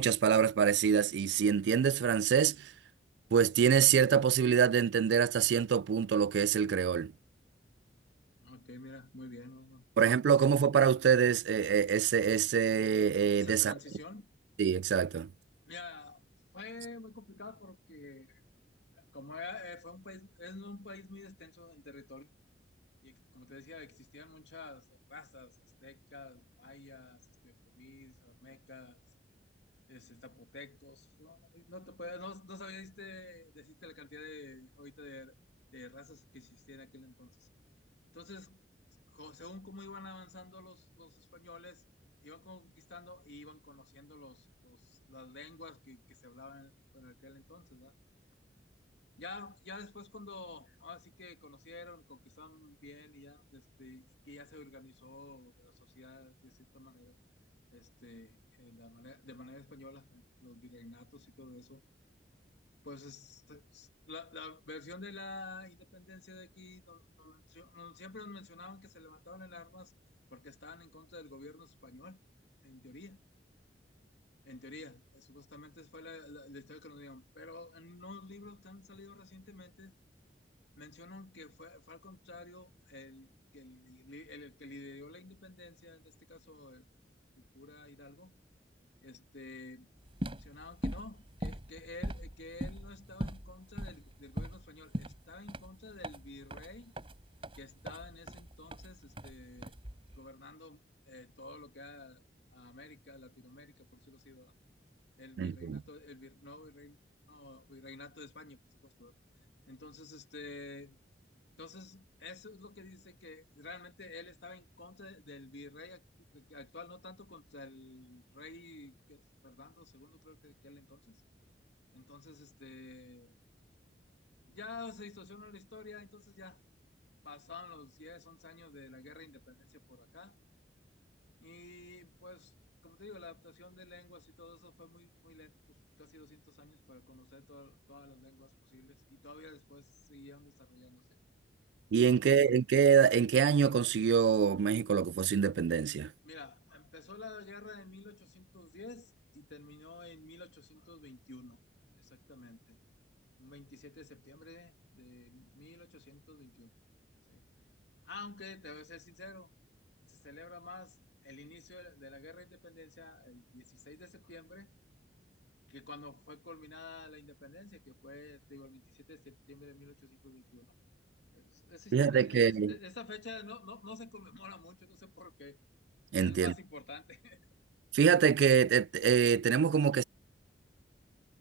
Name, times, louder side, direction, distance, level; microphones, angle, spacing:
voice 1, 0.0-2.7 3.3-7.1 10.0-13.7 14.6-15.3 105.4-105.8 141.9-146.1 171.9-172.7 176.1-176.5 177.9-180.0, right 7 dB, 75° right, 0.3 m, -26 dB
voice 2, 8.4-9.9 13.4-14.3 15.7-16.2 16.5-18.4 19.0-22.3 23.0-25.5 25.8-29.0 29.9-35.3 35.7-37.5 38.1-38.6 39.1-41.8 42.2-47.9 49.2-57.2 57.7-61.8 62.8-69.9 70.3-72.2 72.6-73.2 74.4-79.9 80.8-86.8 87.5-88.3 89.0-89.9 90.3-96.9 97.5-99.7 100.2-102.2 102.5-104.5 105.2-107.0 107.3-109.1 109.7-111.0 111.6-116.0 116.3-121.2 121.9-123.3 124.5-126.6 127.2-130.4 131.4-132.5 132.8-141.0 142.0-142.2 146.2-151.6 152.0-152.8 153.4-156.7 157.3-157.4 158.0-159.5 160.1-161.0 161.2-164.7 165.7-170.7 171.3-175.6 176.2-177.4, left 3 dB, 80° left, 2.7 m, -50 dB
sound 1, 90.0-100.2, equal, 30° right, 5.2 m, -41 dB
head